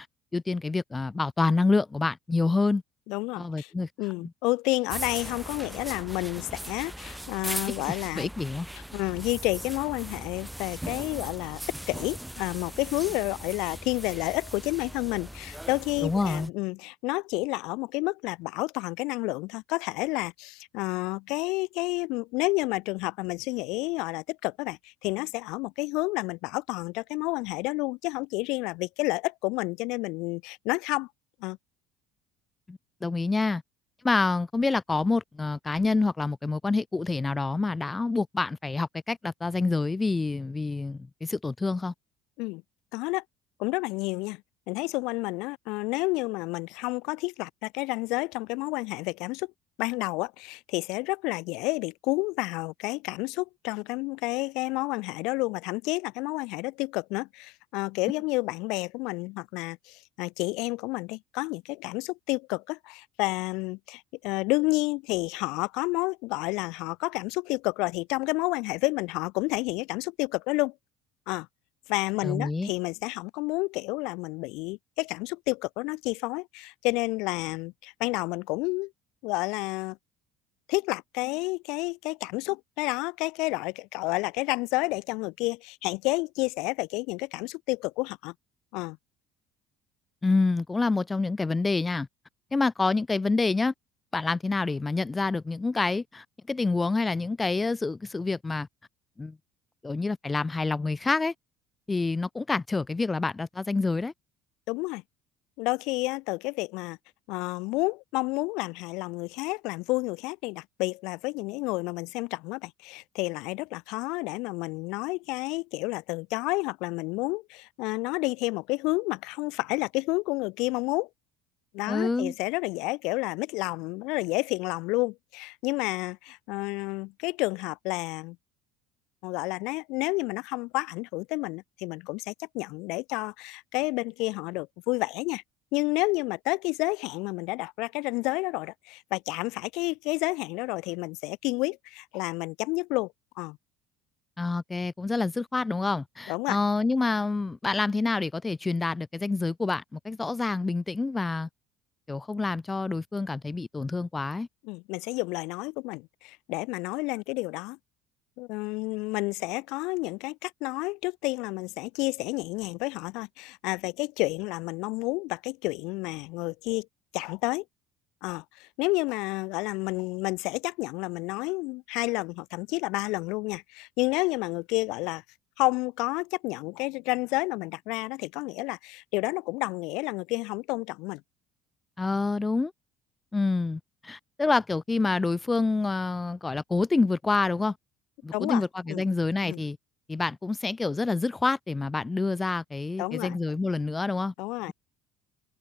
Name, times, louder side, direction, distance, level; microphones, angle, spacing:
voice 1, 0.3-2.8 3.4-3.9 7.9-8.7 16.0-16.5 32.7-33.6 34.0-41.9 72.2-72.7 90.2-92.1 92.5-93.7 94.1-98.7 99.2-99.4 99.8-101.3 101.9-104.1 121.9-122.3 144.4-151.5 152.1-154.5 182.0-182.7 183.3-187.8 188.2-189.8 190.1-194.3, left 3 dB, 15° left, 0.9 m, -27 dB
voice 2, 3.1-3.7 4.0-8.3 8.7-11.6 11.9-31.1 31.4-31.6 42.4-42.6 42.9-43.2 43.6-44.4 44.7-49.5 49.8-70.7 71.3-71.5 71.9-78.9 79.2-80.0 80.7-88.3 88.7-89.0 104.7-105.0 105.6-107.0 107.3-121.1 121.7-128.4 129.2-135.4 135.7-143.1 143.4-143.6 146.3-146.6 154.6-157.8 158.4-166.9 167.1-167.6 168.2-175.2 175.6-181.2 188.3-188.6 188.9-189.0 189.4-189.6 193.0-193.4 194.4-194.7, left 24 dB, 75° left, 1.9 m, -30 dB
Industrial Blue foam (Noise), 4.9-16.5, right 1 dB, 5° right, 2.0 m, -39 dB
cardioid pair, 140°, 0 cm